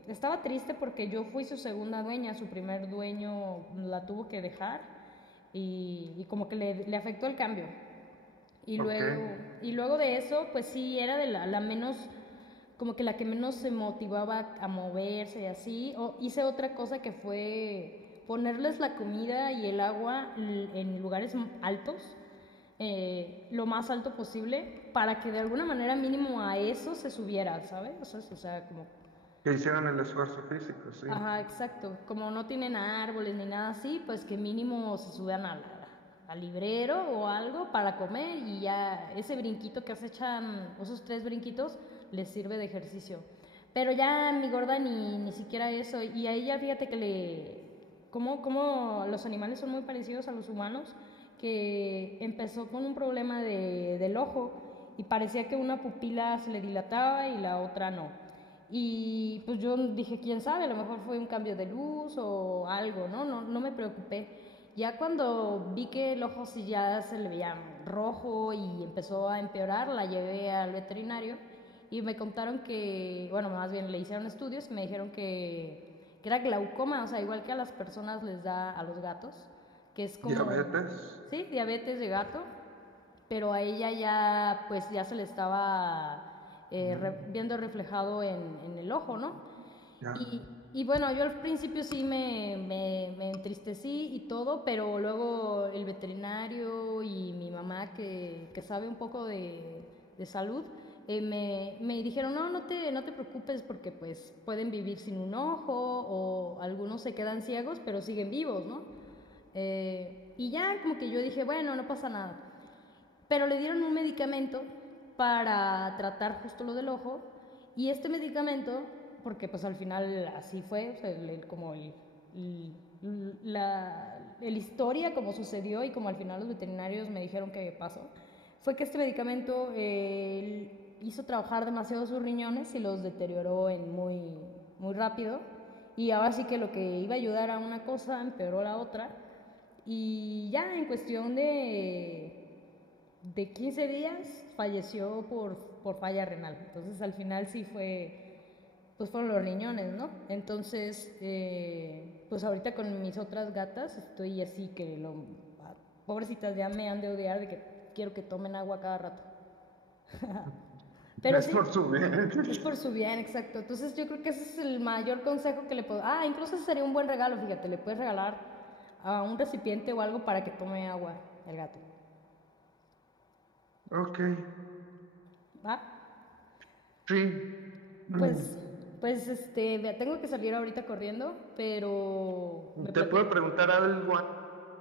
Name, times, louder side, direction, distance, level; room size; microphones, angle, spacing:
voice 1, 0.1-4.8 5.5-7.7 8.7-12.0 12.8-17.9 18.3-22.0 22.8-24.7 24.9-28.8 31.1-35.7 36.3-41.7 42.1-43.2 43.8-47.5 48.1-50.9 51.4-54.5 55.1-58.1 58.7-64.2 64.8-71.4 71.9-75.8 76.2-79.3 80.0-80.7 81.3-82.5 83.3-86.2 86.7-89.3 90.1-90.4 90.7-99.8 100.2-100.6 101.1-104.2 104.5-108.8 109.5-110.1 110.4-112.3 113.3-114.6 115.2-117.2 117.8-118.9 119.2-121.9 122.3-122.7 123.0-128.1 128.7-130.7 131.0-134.5 134.8-135.4 136.0-139.1 139.9-142.3 143.2-144.2 144.6-145.6 145.8-148.1 149.0-153.9 154.2-155.3 155.7-155.8 156.1-157.6 158.0-159.1 160.2-160.5 161.2-161.6 162.4-168.4 169.0-171.2 171.5-171.7 175.6-175.8 178.2-178.4 179.0-183.1, left 2 dB, 20° left, 0.4 m, -34 dB
voice 2, 8.8-9.2 29.4-31.2 80.2-80.9 86.8-87.1 90.0-90.3 161.3-162.6 173.9-174.5 177.1-177.4 178.1-178.5 182.8-184.2, right 5 dB, 75° right, 0.6 m, -30 dB
17.0 x 11.5 x 7.4 m
head